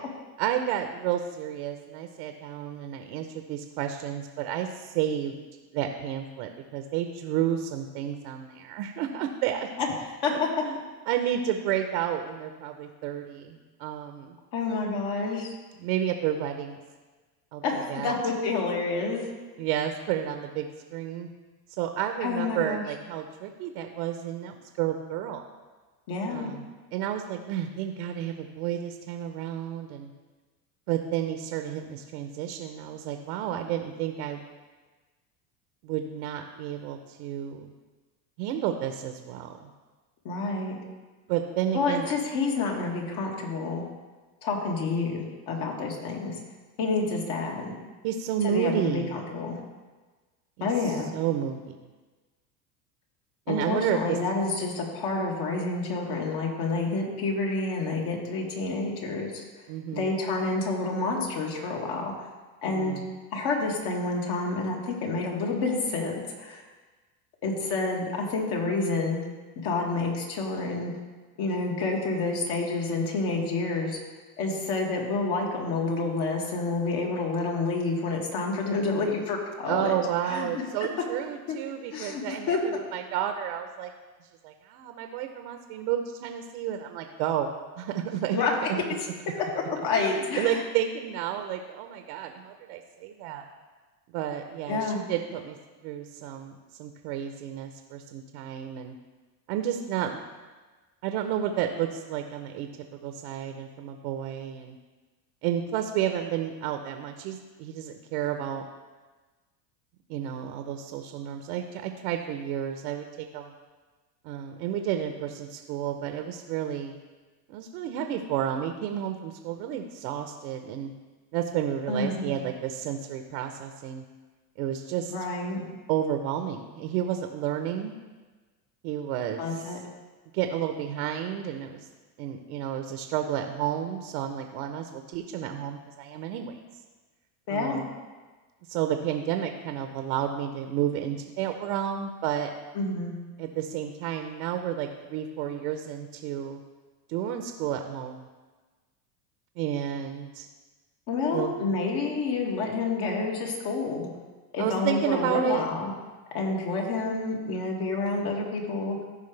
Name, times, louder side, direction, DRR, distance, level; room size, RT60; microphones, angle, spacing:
voice 1, 0.4-5.3 5.7-9.7 10.3-10.4 10.6-10.7 11.1-14.4 15.8-16.8 17.5-18.1 19.6-21.3 21.8-25.5 26.3-26.6 26.9-30.1 30.9-34.4 35.8-37.7 38.4-39.7 41.3-42.1 48.0-49.1 50.6-51.8 53.5-54.2 59.7-60.2 62.7-63.0 79.6-83.9 84.4-87.5 87.8-88.4 88.7-88.8 90.0-93.4 94.1-95.6 95.8-98.9 99.5-100.2 101.0-102.7 103.0-104.8 105.4-108.6 110.1-113.1 113.3-113.5 114.2-116.9 117.5-120.9 121.3-124.0 124.6-125.1 125.9-127.9 128.8-129.7 130.3-131.8 132.2-136.6 137.5-137.9 138.7-142.5 143.4-146.6 147.1-148.3 149.6-150.5 151.3-151.5 154.6-155.6, right 10 dB, 65° right, 6 dB, 1.0 m, -31 dB
voice 2, 14.5-15.5 17.6-19.3 22.2-22.8 26.1-26.5 40.2-40.8 41.7-43.8 44.4-46.4 46.8-47.7 48.4-49.6 50.6-51.1 53.5-59.4 59.9-62.1 62.6-63.0 63.3-66.6 67.4-69.2 69.6-70.9 71.4-74.0 74.4-80.0 80.3-80.6 81.9-82.6 88.3-88.5 89.8-90.6 94.7-95.1 121.9-122.3 125.1-125.7 129.4-129.8 137.5-137.8 142.8-143.2 151.1-154.1 154.5-155.9 156.3-159.0, left 3 dB, 50° left, -1 dB, 2.4 m, -28 dB
15.0 x 5.1 x 3.4 m, 1.3 s
hypercardioid pair, 100°, 49 cm